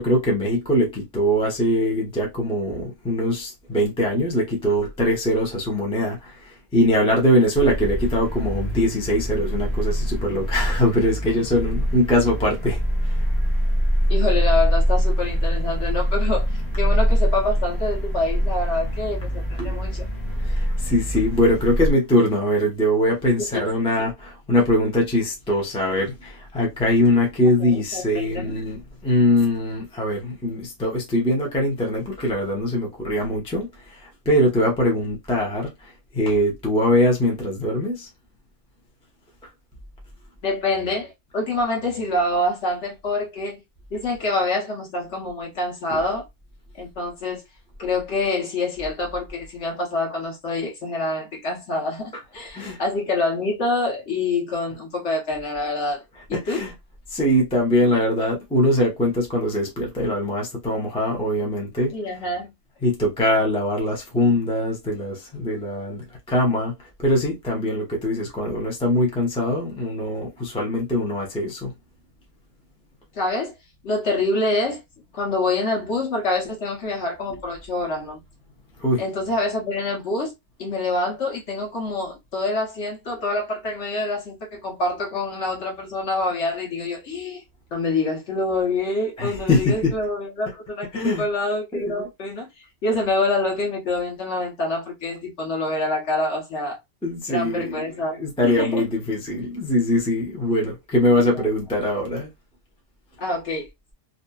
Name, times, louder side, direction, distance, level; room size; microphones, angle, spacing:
voice 1, 0.0-13.2 19.6-19.8 20.4-38.1 45.9-46.0 52.5-52.8 56.3-56.7 57.1-61.9 62.8-66.7 67.0-71.7 78.8-79.0 89.2-89.9 90.9-91.3 91.7-92.0 97.0-97.7 98.2-102.3, left 1 dB, 5° left, 0.5 m, -22 dB
sound 1, 7.5-21.9, equal, 20° left, 0.8 m, -23 dB
voice 2, 14.1-20.0 23.5-23.6 24.0-24.1 27.6-28.6 40.4-43.6 43.9-46.3 46.8-47.4 47.8-56.0 56.3-56.6 61.9-62.5 73.1-73.5 73.8-74.8 75.1-78.2 79.0-80.3 80.6-87.4 87.7-96.8 97.3-98.9 101.2-101.3 103.2-103.7, left 2 dB, 55° left, 1.2 m, -26 dB
2.7 x 2.5 x 2.2 m
omnidirectional pair, 1.5 m